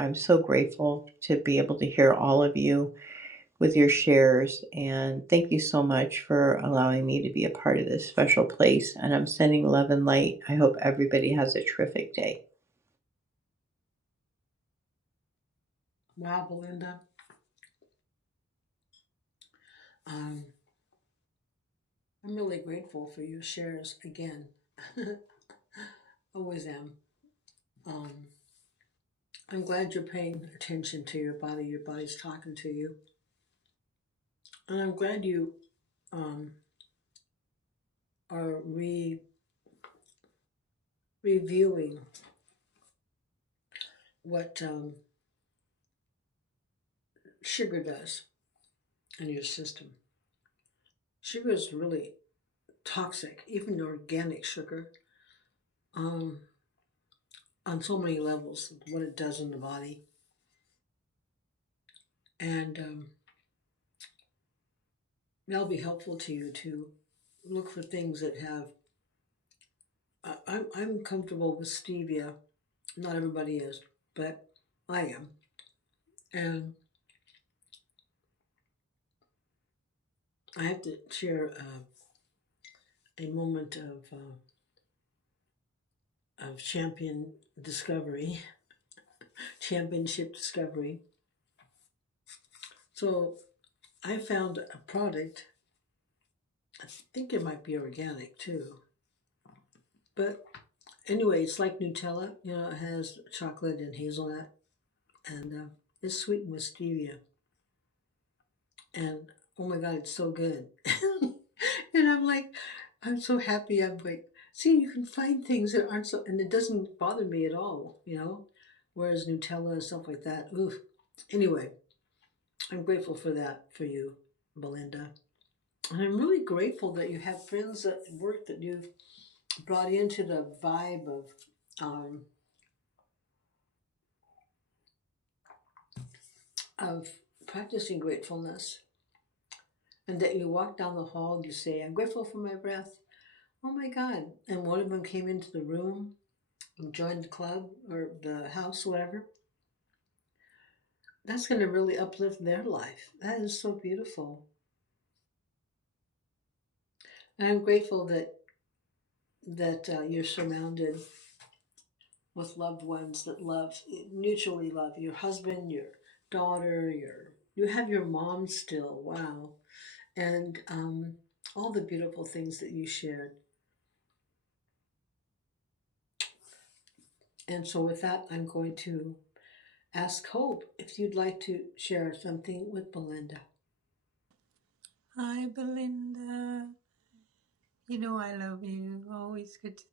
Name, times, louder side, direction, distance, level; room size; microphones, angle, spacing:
voice 1, 0.0-12.4, right 2 dB, 15° right, 0.4 m, -25 dB
voice 2, 16.2-17.0 19.7-20.5 22.2-24.5 24.8-25.2 25.7-26.0 26.3-26.9 27.8-28.3 29.5-32.9 34.7-35.5 36.1-36.5 38.3-39.2 41.2-42.3 43.7-43.9 44.2-45.0 47.4-48.2 49.2-49.9 51.2-52.1 52.8-54.9 55.9-56.4 57.7-60.0 62.4-63.1 65.5-66.9 67.4-68.7 70.2-72.3 73.0-73.8 74.2-74.3 74.9-75.3 76.3-76.7 80.5-81.8 82.6-82.7 83.2-84.4 86.4-87.3 87.6-88.5 89.4-91.0 92.6-92.7 93.0-93.3 94.0-95.4 96.9-98.8 100.2-100.3 101.1-104.5 105.2-105.7 106.0-107.2 108.9-109.3 109.6-111.3 111.6-118.4 119.0-120.8 121.3-121.7 122.6-124.1 124.6-125.1 125.8-131.3 131.8-132.2 136.0-136.1 136.8-137.1 137.5-138.8 140.1-142.8 143.6-146.1 146.8-149.2 151.2-154.4 157.0-158.2 159.4-161.2 162.4-165.9 166.3-171.1 171.6-173.3 177.5-179.2 179.5-179.6 179.9-180.6 180.9-183.4, left 4 dB, 55° left, 0.7 m, -33 dB
voice 3, 185.2-186.7 187.9-189.7, right 5 dB, 80° right, 0.4 m, -36 dB
3.2 x 2.8 x 4.4 m
head